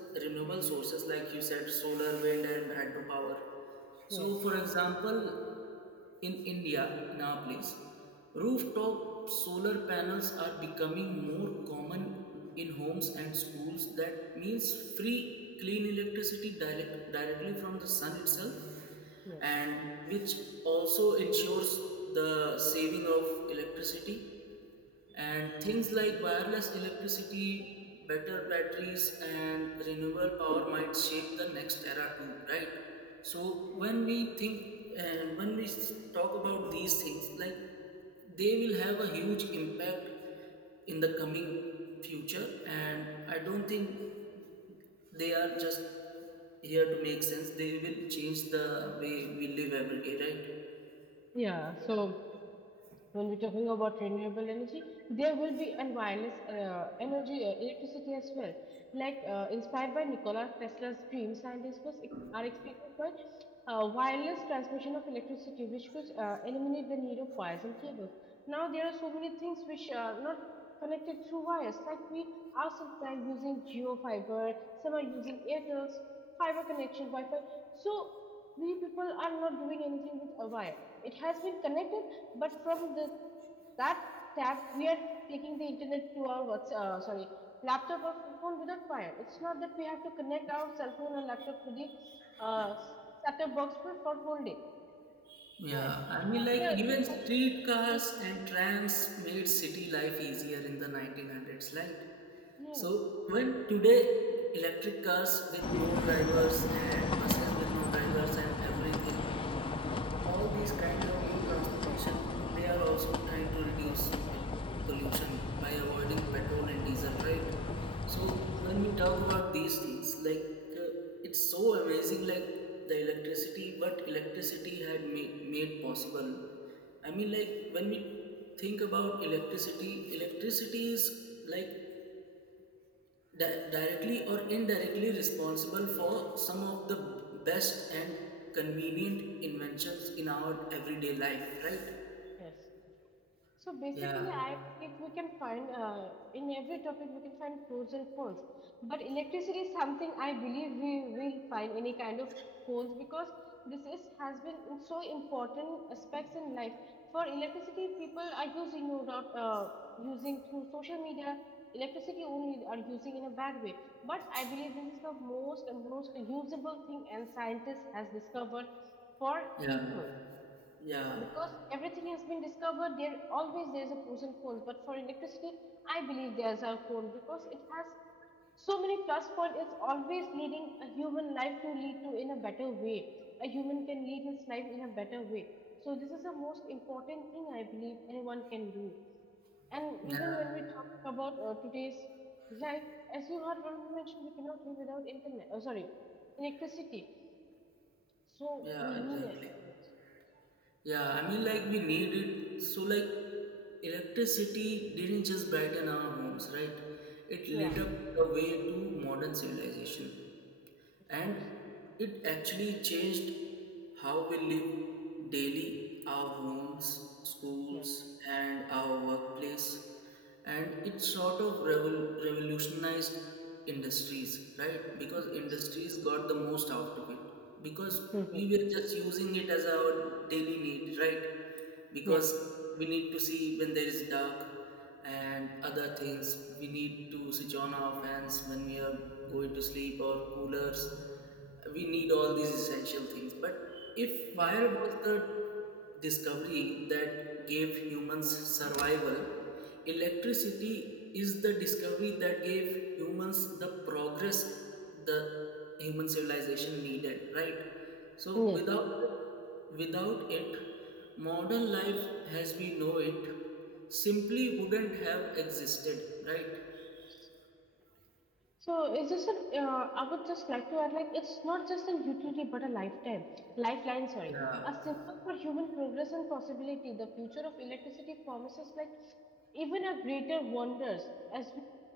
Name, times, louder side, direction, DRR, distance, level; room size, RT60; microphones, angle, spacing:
voice 1, 0.0-3.4 4.1-5.4 6.2-7.7 8.3-15.3 15.6-20.4 20.6-24.2 25.1-27.7 28.0-32.7 33.2-34.6 34.9-37.6 38.3-40.0 40.9-41.6 42.0-44.0 44.3-44.5 45.1-45.8 46.6-50.4 56.5-56.6 57.1-57.2 62.1-62.3 92.0-92.7 95.3-102.0 102.7-104.1 104.5-109.3 110.3-114.4 114.9-117.5 117.8-120.4 120.7-121.0 121.2-122.5 122.8-126.4 127.0-128.0 128.6-131.1 131.4-131.7 133.3-138.2 138.5-141.9 143.9-144.3 156.2-156.3 164.4-164.5 169.6-170.0 170.8-171.2 190.0-190.4 198.6-199.5 200.8-203.1 203.8-206.8 207.0-210.1 211.1-211.4 212.0-213.2 214.0-214.7 215.2-215.8 216.1-217.0 217.2-219.8 220.1-223.1 223.7-227.2 227.6-228.0 228.3-231.3 231.9-232.3 232.7-234.5 235.0-245.3 246.0-250.9 251.1-254.5 254.9-255.3 255.8-257.6 257.9-259.1 259.7-263.4 263.9-267.2 274.3-274.7, right 3 dB, 45° right, 4 dB, 2.3 m, -35 dB
voice 2, 51.3-52.2 53.1-54.8 55.1-58.6 58.9-63.2 63.7-68.1 68.5-70.4 70.8-74.6 74.8-76.0 76.4-77.5 77.8-78.1 78.6-80.8 81.0-82.1 82.3-83.1 83.8-84.0 84.4-87.3 87.6-91.9 92.4-92.8 93.2-94.6 95.7-95.9 96.4-96.8 97.1-97.2 97.9-98.0 102.6-102.9 118.2-118.5 142.4-142.5 143.7-148.4 148.8-152.3 152.7-153.3 153.7-156.7 157.1-159.7 160.0-161.4 161.7-163.8 164.0-168.7 169.2-170.1 171.1-175.5 175.8-177.9 178.6-183.0 183.4-185.5 185.8-188.9 189.7-192.0 192.5-195.9 196.4-197.0 198.4-199.7 207.5-207.8 211.2-211.4 217.7-217.9 225.4-225.5 228.1-228.4 232.0-232.2 244.3-244.6 258.3-258.6 268.7-273.3 273.6-274.3 274.6-278.9 279.5-281.6, equal, ahead, 5 dB, 1.0 m, -39 dB
sound 1, 105.6-119.4, left 3 dB, 25° left, 0.5 m, -36 dB
25.0 x 20.0 x 8.5 m, 2.8 s
head